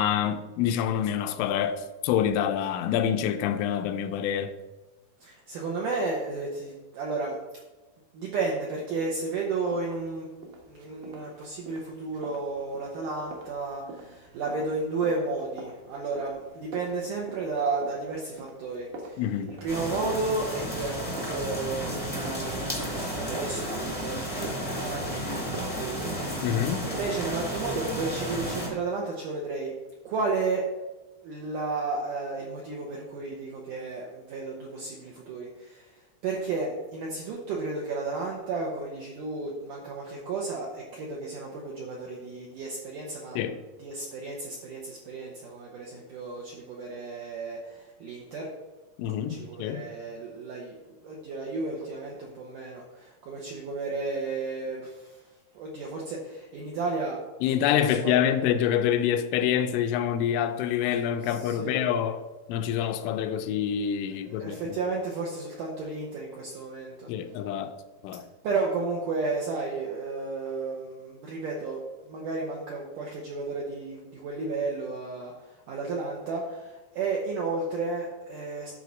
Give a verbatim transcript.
diciamo non è una squadra solida da, da vincere il campionato a mio parere. Secondo me sì. Allora dipende, perché se vedo in un, in un possibile futuro l'Atalanta la vedo in due modi. Allora dipende sempre da, da diversi fattori. Mm-hmm. Il primo modo è mm-hmm. invece un altro modo dove ci c'è l'Atalanta ce lo vedrei. Qual è la, eh, il motivo per cui dico che vedo due possibili futuri? Perché innanzitutto credo che l'Atalanta, come dici tu, manca qualche cosa e credo che siano proprio giocatori di, di esperienza, ma sì. di esperienza, esperienza, esperienza, come per esempio ci può avere l'Inter, mm-hmm. ci può avere sì. la, oddio, la Juve ultimamente un po' meno, come ci può avere... Oddio, forse in Italia... In Italia effettivamente i giocatori di esperienza, diciamo, di alto livello in campo sì. europeo non ci sono squadre così... così. Effettivamente forse soltanto l'Inter in questo momento. Sì, esatto. Vabbè. Però comunque, sai, eh, ripeto, magari manca qualche giocatore di, di quel livello a, all'Atalanta e inoltre... Eh,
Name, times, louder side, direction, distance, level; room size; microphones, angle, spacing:
voice 1, 0.0-4.5 19.2-19.6 26.4-26.9 43.4-43.6 49.0-49.9 57.4-64.8 67.1-67.8 68.0-68.3, left 9 dB, 90° left, 3.1 m, -27 dB
voice 2, 5.2-7.4 8.1-10.3 10.6-29.7 30.0-30.6 31.2-35.9 36.2-43.4 43.8-48.5 49.1-55.2 55.5-57.2 57.7-58.2 61.2-61.9 64.3-67.1 68.4-78.7, right 3 dB, 90° right, 1.8 m, -33 dB
sound 1, 9.0-25.7, right 2 dB, 65° right, 2.0 m, -46 dB
sound 2, 19.7-28.7, equal, 5° left, 0.6 m, -33 dB
10.5 x 4.2 x 6.3 m
omnidirectional pair, 5.4 m